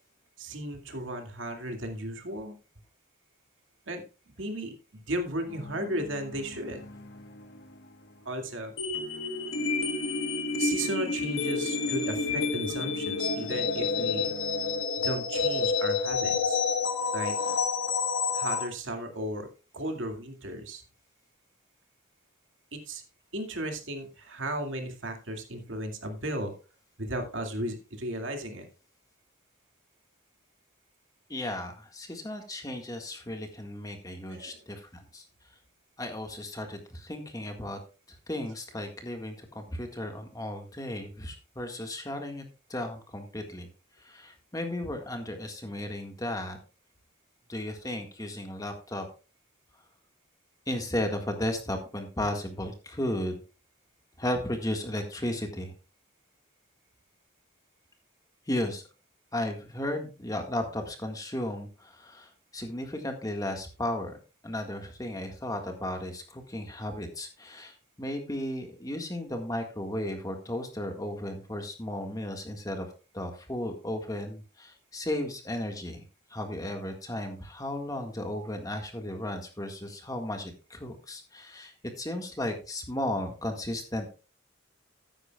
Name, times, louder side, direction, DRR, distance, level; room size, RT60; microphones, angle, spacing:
voice 1, 0.4-2.6 3.9-4.0 4.4-6.8 8.3-8.7 10.6-14.3 14.9-16.6 17.1-17.3 18.3-19.5 19.7-20.8 22.7-23.0 23.3-26.5 27.0-28.7 34.3-34.6, right 1 dB, 75° right, 4 dB, 2.2 m, -35 dB
sound 1, 5.5-14.8, left 1 dB, 60° left, 1.2 m, -47 dB
sound 2, 8.8-18.7, left 4 dB, 85° left, 1.4 m, -29 dB
voice 2, 31.3-35.2 36.0-37.8 38.1-42.4 42.7-43.7 44.0-46.6 47.5-49.0 50.7-53.4 54.2-55.7 58.5-58.8 59.3-64.1 64.4-72.9 73.1-76.0 76.3-84.1, left 1 dB, 20° left, 4 dB, 1.7 m, -35 dB
14.0 x 9.9 x 2.3 m, 0.34 s
head